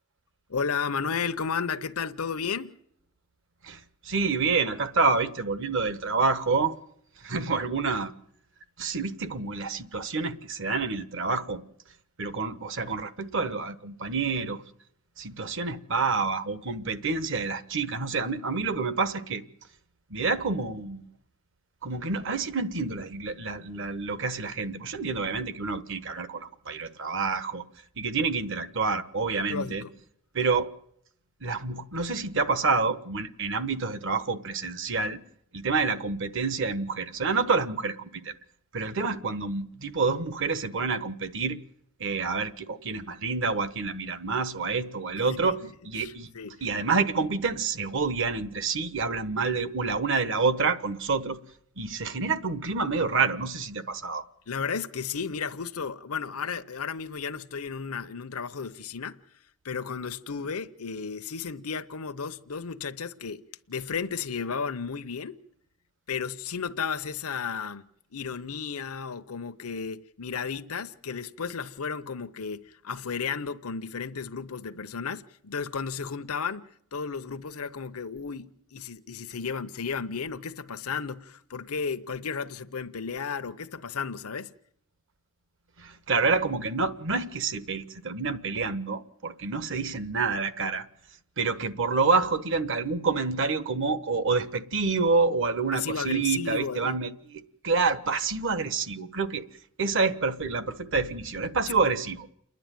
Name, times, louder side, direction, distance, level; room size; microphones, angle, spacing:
voice 1, 0.5-2.7 29.5-29.9 45.3-46.7 54.5-59.2 59.6-65.4 66.1-84.5 95.7-97.0 101.8-101.9, left 6 dB, 85° left, 0.9 m, -33 dB
voice 2, 4.0-6.7 7.2-8.1 8.8-11.6 12.2-14.6 15.2-19.4 20.1-21.0 21.8-27.6 28.0-29.8 30.3-30.7 31.4-35.2 35.5-38.3 38.7-41.6 42.0-45.6 45.8-46.3 46.6-51.4 51.8-54.2 85.8-90.9 91.4-99.4 99.8-102.3, right 4 dB, 60° right, 1.2 m, -28 dB
29.0 x 10.5 x 9.1 m
head